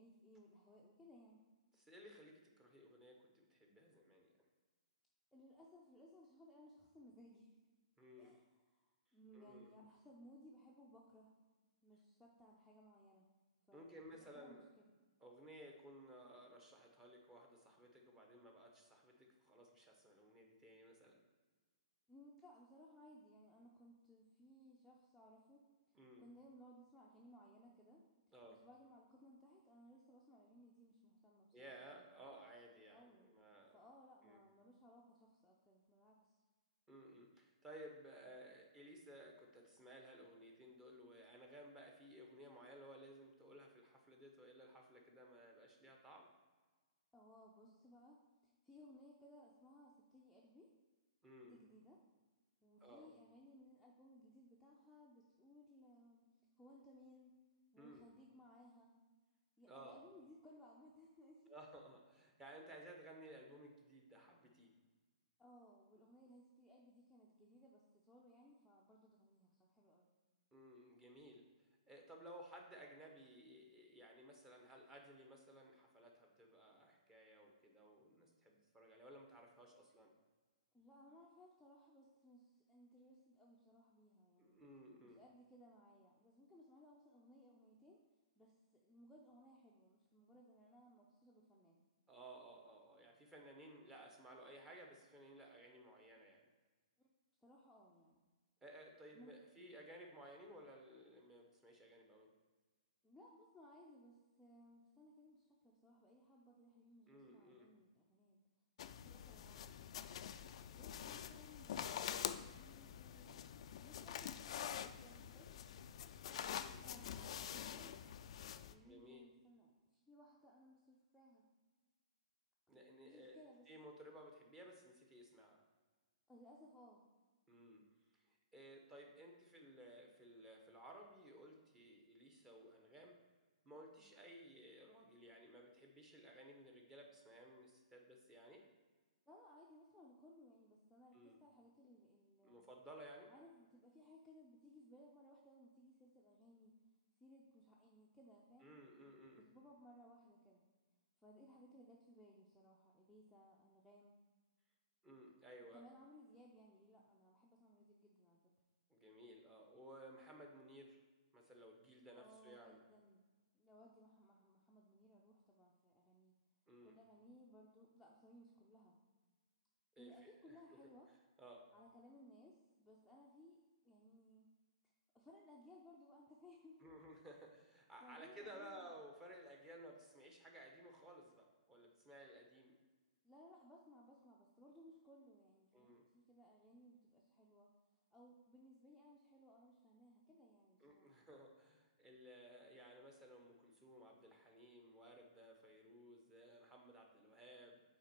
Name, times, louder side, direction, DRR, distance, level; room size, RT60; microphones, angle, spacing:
voice 1, 0.0-1.4 5.3-7.6 8.2-11.4 11.8-13.3 13.7-14.9 22.1-25.6 26.2-28.0 28.5-32.1 32.9-33.3 33.7-36.4 47.1-50.7 51.4-52.0 52.6-56.2 56.6-57.4 57.7-58.9 59.6-61.5 65.4-70.1 80.7-84.6 85.0-88.0 88.4-88.5 88.8-91.8 97.0-97.1 97.4-98.2 99.1-99.4 103.0-108.4 108.8-110.2 110.7-113.4 113.8-115.5 116.2-118.0 118.6-121.4 123.0-123.7 126.3-127.1 139.3-142.6 143.3-146.7 147.2-150.6 151.2-154.2 155.7-158.4 162.1-163.2 163.5-166.3 166.8-169.0 170.0-171.1 171.7-174.5 175.1-176.8 177.3-177.4 178.0-178.9 183.2-187.7 188.1-191.1, equal, 5° left, -4 dB, 0.6 m, -63 dB
voice 2, 1.7-4.3 8.0-8.3 9.3-9.7 13.7-14.7 15.2-21.2 25.9-26.2 28.3-28.6 31.5-33.8 34.2-34.4 36.9-46.3 51.2-51.6 52.8-53.1 57.8-58.0 59.6-60.0 61.5-64.7 70.5-80.1 84.4-85.2 92.1-96.4 98.6-102.3 107.1-107.7 116.5-116.8 118.8-119.3 122.7-125.6 127.5-127.8 128.1-133.2 133.6-138.6 141.1-141.4 142.4-143.3 148.6-149.4 155.0-155.8 158.9-161.0 161.3-162.8 166.7-167.0 170.0-170.8 171.4-171.7 176.8-182.8 185.7-186.0 190.8-197.8, right 1 dB, 10° right, 1 dB, 0.9 m, -58 dB
sound 1, 108.8-118.7, left 9 dB, 60° left, 0.3 m, -47 dB
5.6 x 4.1 x 4.5 m, 1.3 s
hypercardioid pair, 140°, 4 cm